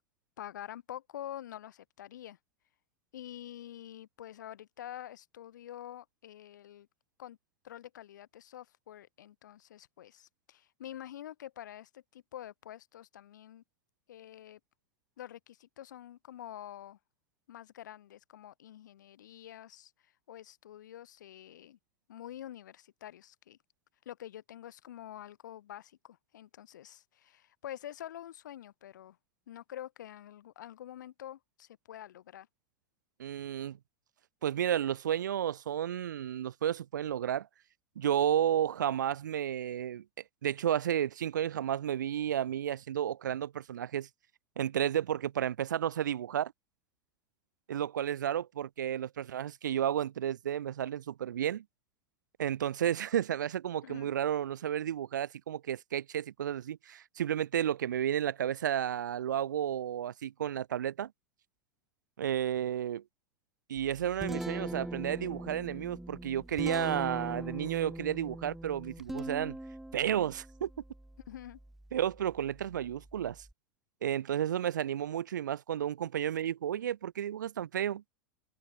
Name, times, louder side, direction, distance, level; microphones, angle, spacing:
voice 1, 0.4-2.4 3.1-6.9 7.2-7.4 7.6-13.6 14.1-14.6 15.2-17.0 17.5-21.8 22.1-23.6 24.1-29.2 29.5-32.5 53.8-54.1 71.3-71.6, left 12 dB, 75° left, 2.5 m, -47 dB
voice 2, 33.2-33.8 34.4-37.5 38.0-40.0 40.4-44.1 44.6-46.5 47.7-51.6 52.4-61.1 62.2-63.0 63.7-69.6 69.9-70.7 71.9-73.4 74.0-78.0, right 10 dB, 80° right, 0.9 m, -32 dB
Guitar, 63.8-73.5, right 1 dB, 5° right, 0.4 m, -42 dB
hypercardioid pair, 95°, 10 cm